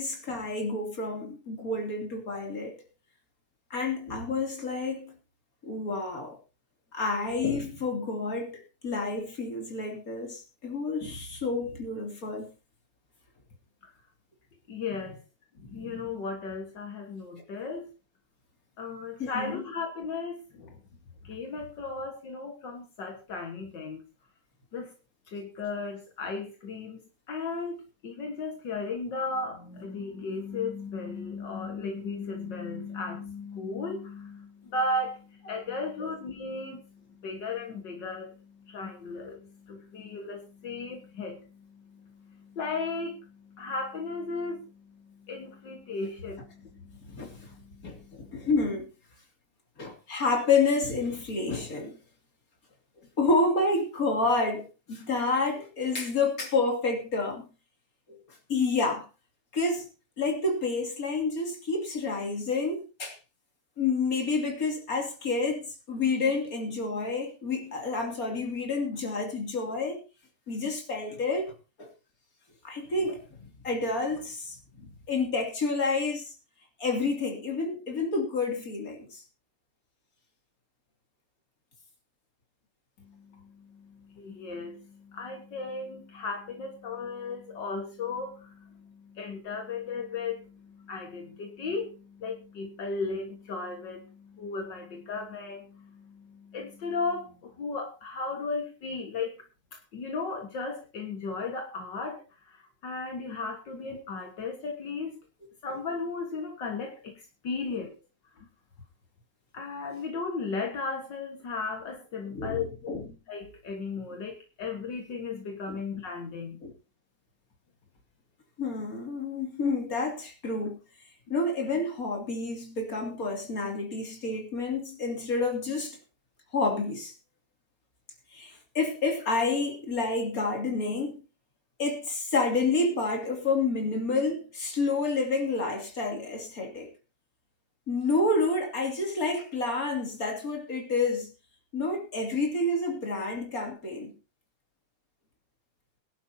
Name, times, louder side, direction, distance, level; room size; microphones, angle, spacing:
voice 1, 0.0-2.7 3.7-5.1 5.6-6.4 6.9-12.5 19.2-19.6 47.1-47.5 47.8-48.9 49.8-52.0 53.2-57.5 58.1-58.2 58.5-59.1 59.5-59.9 60.2-63.2 63.8-70.0 70.5-71.9 72.6-73.2 73.6-74.6 75.1-76.3 76.8-79.2 112.3-113.1 115.7-115.8 116.6-116.7 118.6-120.8 121.3-126.0 126.5-127.1 128.3-131.2 131.8-136.9 137.9-141.3 141.7-144.1, left 3 dB, 50° left, 3.4 m, -29 dB
voice 2, 14.7-15.2 15.6-17.9 18.8-20.8 21.2-24.0 24.7-24.9 25.3-36.8 37.2-44.7 45.1-48.0 48.3-48.4 83.1-99.5 99.7-105.2 105.6-107.9 108.4-108.5 109.5-116.6, left 4 dB, 75° left, 2.3 m, -36 dB
22.0 x 11.5 x 2.8 m
omnidirectional pair, 1.9 m